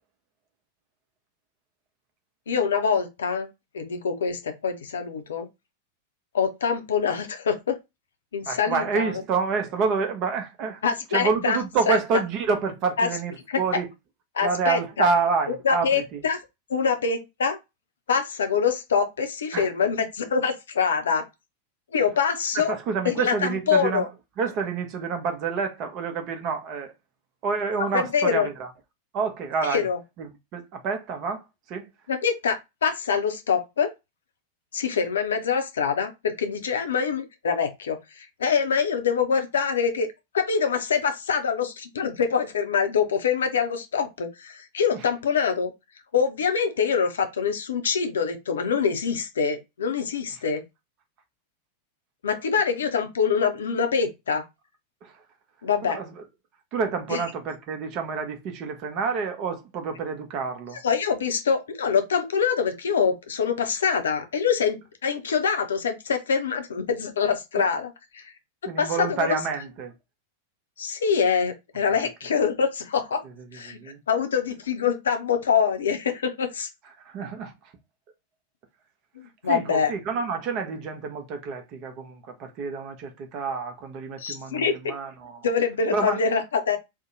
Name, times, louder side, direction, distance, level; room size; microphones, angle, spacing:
voice 1, 2.5-3.5 3.7-5.5 6.3-7.8 8.3-9.2 10.8-11.6 11.9-12.0 13.0-13.1 13.5-13.6 14.3-15.1 15.6-16.4 16.7-17.6 18.1-21.2 21.9-22.7 23.0-24.1 27.9-28.5 29.6-30.0 32.1-32.6 32.8-33.9 34.7-40.1 40.3-45.7 46.1-50.6 52.2-54.4 55.6-56.0 57.1-57.2 60.8-68.3 68.8-69.4 70.8-73.2 73.5-73.8 74.1-76.7 79.2-79.9 84.2-84.9 85.4-86.8, left 6 dB, 65° left, 0.5 m, -25 dB
voice 2, 8.5-10.8 11.1-13.9 14.4-16.2 19.5-19.7 22.5-24.1 24.4-26.9 27.4-28.7 29.1-29.9 30.2-31.4 31.7-31.9 44.9-45.0 55.0-55.2 55.8-56.2 56.7-60.8 68.6-69.9 72.0-72.1 73.7-74.0 77.0-77.5 79.4-85.5 85.9-86.2, right 5 dB, 40° right, 0.7 m, -28 dB
2.6 x 2.1 x 2.7 m
figure-of-eight pair, 90°, 0 cm